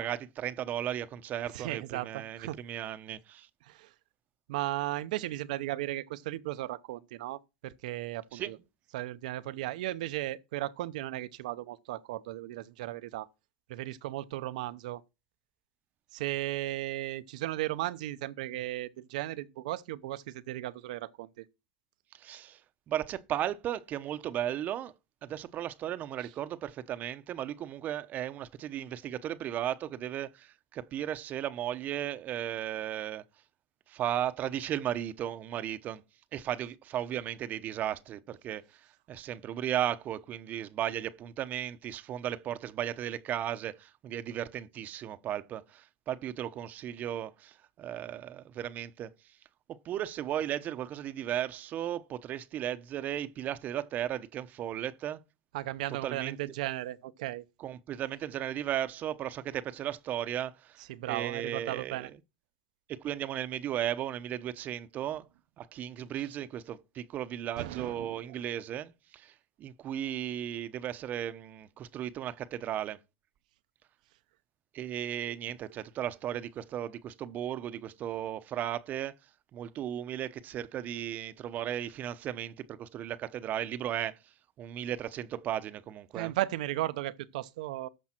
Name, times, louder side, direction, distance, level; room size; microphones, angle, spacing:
voice 1, 0.0-3.5 8.3-8.5 22.1-22.6 22.9-24.9 25.2-33.2 33.9-36.0 36.3-38.6 39.1-49.1 49.7-55.2 56.0-56.4 57.6-60.8 61.1-62.2 62.9-65.3 65.6-73.0 74.7-79.1 79.5-84.2 84.6-86.3, right 11 dB, 40° right, 0.8 m, -35 dB
voice 2, 1.5-2.1 2.4-2.6 3.7-3.9 4.5-8.6 8.9-13.3 13.7-15.0 16.1-21.4 55.5-57.4 60.9-62.1 67.6-68.1 86.1-87.9, right 16 dB, 75° right, 0.8 m, -35 dB
14.0 x 5.4 x 4.4 m
supercardioid pair, 110°, 4 cm